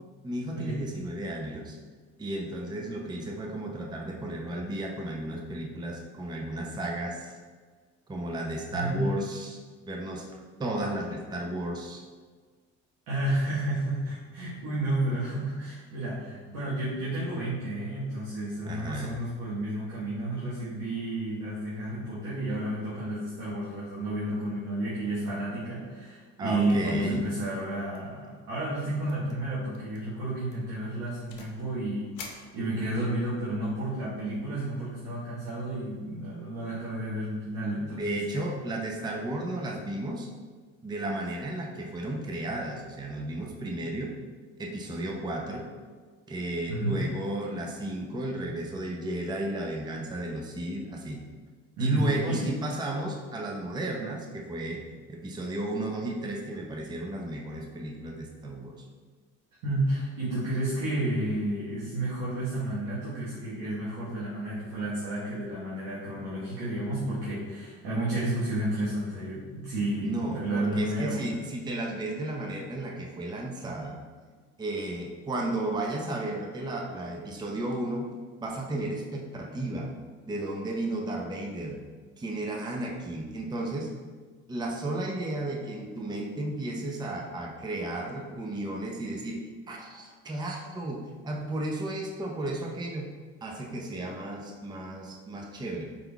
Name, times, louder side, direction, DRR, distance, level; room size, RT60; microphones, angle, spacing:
voice 1, 0.2-1.8 2.2-7.4 8.1-9.6 9.8-10.3 10.6-12.0 18.6-19.1 26.4-27.3 37.9-40.3 40.8-44.1 44.6-45.6 46.3-51.2 51.8-54.8 55.1-58.8 70.0-74.0 74.6-78.1 78.4-79.9 80.3-81.8 82.2-83.9 84.5-93.1 93.4-95.8, right 1 dB, 15° right, 0 dB, 0.5 m, -33 dB
voice 2, 8.7-9.1 13.1-38.2 40.9-41.0 46.6-46.9 51.8-52.4 59.6-71.2, right 1 dB, 80° right, -10 dB, 1.3 m, -31 dB
sound 1, 27.3-27.6 27.9-28.2 28.4-28.5 29.1-29.3 29.7-30.0 30.5-31.6 32.1-33.1, left 4 dB, 65° left, 0.8 m, -47 dB
4.5 x 3.5 x 2.3 m, 1.5 s
supercardioid pair, 80°, 32 cm